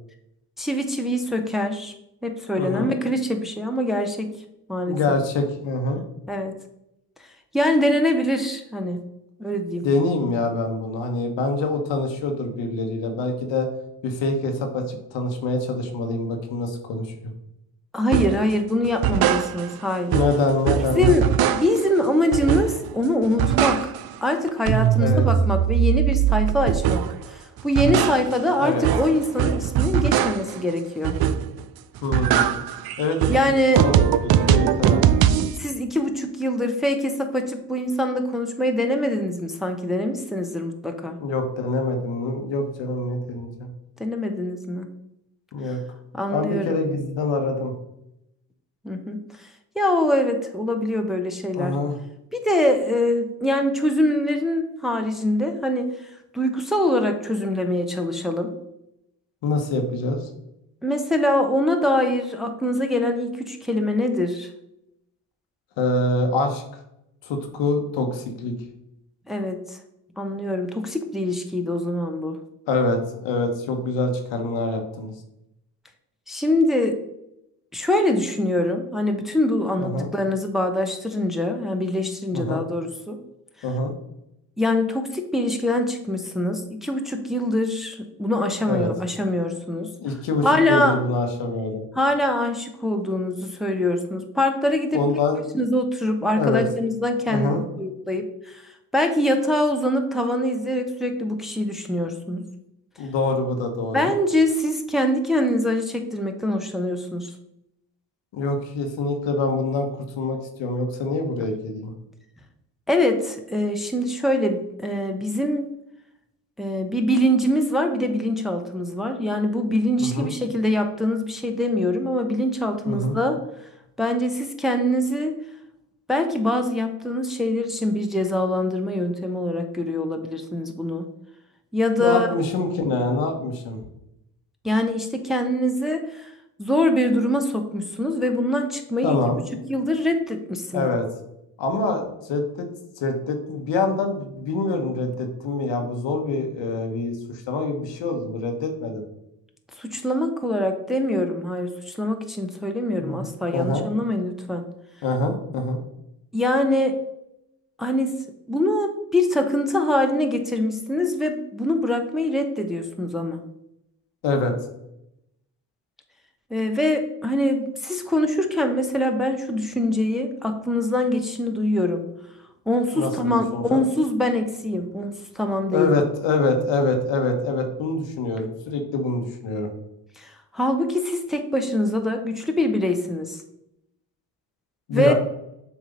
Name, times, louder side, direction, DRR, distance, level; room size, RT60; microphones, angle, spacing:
voice 1, 0.6-1.9 2.2-4.3 4.7-5.0 6.3-6.5 7.5-9.0 9.4-9.9 17.9-20.1 20.9-23.9 24.2-31.2 33.3-33.8 35.6-41.2 44.0-44.9 46.1-46.8 48.8-49.2 49.7-51.7 52.3-55.9 56.3-58.5 60.8-64.5 69.3-69.8 70.2-72.4 76.3-77.0 77.7-83.2 84.6-89.9 90.4-91.0 91.9-95.0 95.5-98.6 98.9-102.4 103.9-107.3 112.9-115.7 116.6-123.4 124.0-125.4 126.1-131.0 131.7-132.4 134.6-136.3 136.6-139.2 139.7-140.9 149.8-154.7 156.3-157.0 157.8-158.1 158.5-163.4 166.5-172.0 172.7-175.9 180.2-183.4 184.9-185.1, left 1 dB, ahead, 4 dB, 0.9 m, -24 dB
voice 2, 2.6-2.9 4.8-6.0 9.8-13.7 14.0-17.3 20.1-21.4 25.0-25.3 28.6-28.9 32.0-32.6 33.0-33.5 33.8-35.0 41.2-43.7 45.5-45.8 46.3-47.7 51.5-52.0 59.4-60.3 65.8-66.6 67.2-68.5 72.7-75.1 79.8-80.1 82.3-82.6 83.6-83.9 88.7-88.9 90.0-91.8 94.9-95.4 96.3-96.6 97.3-97.6 103.0-104.1 108.3-109.9 110.2-111.9 120.0-120.3 122.9-123.2 132.0-133.8 139.0-139.4 140.7-141.1 141.6-142.7 143.0-149.0 153.0-153.8 155.0-155.8 164.2-164.5 172.9-173.8 175.7-179.7 184.9-185.1, left 2 dB, 65° left, 4 dB, 1.2 m, -25 dB
sound 1, 18.1-18.4 18.8-19.8 20.1-21.9 22.3-22.9 23.2-24.2 24.5-27.2 27.6-30.6 31.0-31.6 31.9-35.6, right 10 dB, 50° right, 0.5 m, -21 dB
7.0 x 2.7 x 5.2 m, 0.82 s
hypercardioid pair, 50°, 47 cm